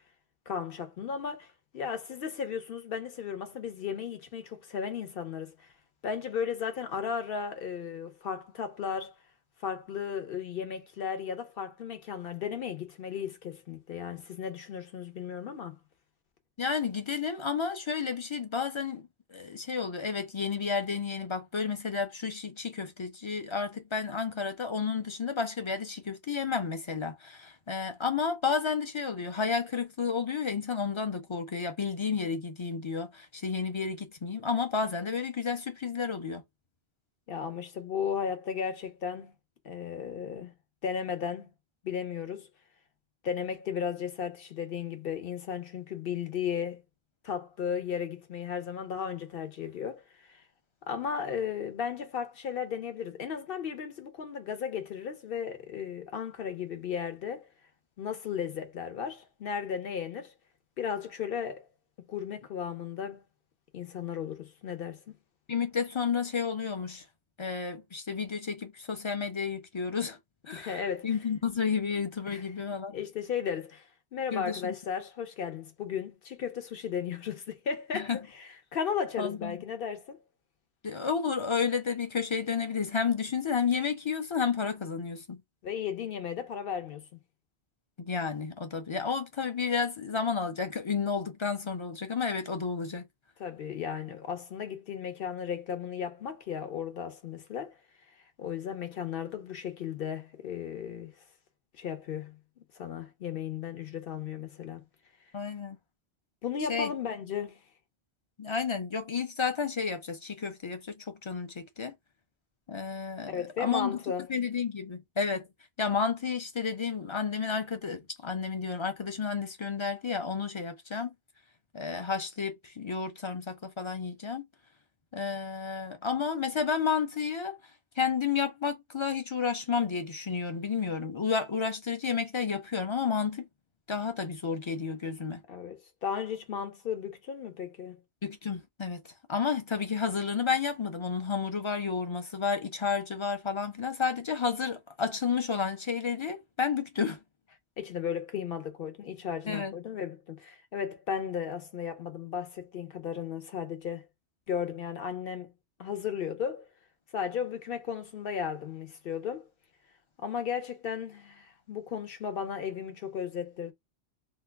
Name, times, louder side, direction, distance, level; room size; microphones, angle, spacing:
voice 1, 0.5-5.5 6.0-9.1 9.6-15.8 37.3-39.3 39.6-40.5 40.8-41.5 41.8-42.5 43.2-46.8 47.2-50.0 50.3-50.4 50.9-57.5 58.0-60.3 60.8-61.7 62.1-63.2 63.7-65.2 70.5-71.1 72.3-72.4 72.9-73.9 74.1-80.2 85.6-87.1 93.4-97.8 98.4-101.1 101.8-102.4 102.8-104.8 106.4-107.6 113.3-114.3 135.5-138.0 147.8-154.1 154.5-155.5 155.8-156.7 157.1-159.5 160.2-163.7, left 7 dB, 60° left, 0.9 m, -35 dB
voice 2, 16.6-36.4 65.5-67.0 67.4-70.2 70.5-73.0 74.3-74.7 77.9-78.2 79.2-79.6 80.8-85.4 88.0-93.1 105.3-105.8 106.7-106.9 108.4-111.9 112.7-114.0 114.3-115.5 115.8-121.1 121.7-124.5 125.1-127.6 128.0-133.5 133.9-135.4 138.2-139.0 139.3-147.2 149.5-149.8, left 6 dB, 40° left, 0.4 m, -31 dB
2.9 x 2.2 x 3.3 m
omnidirectional pair, 1.1 m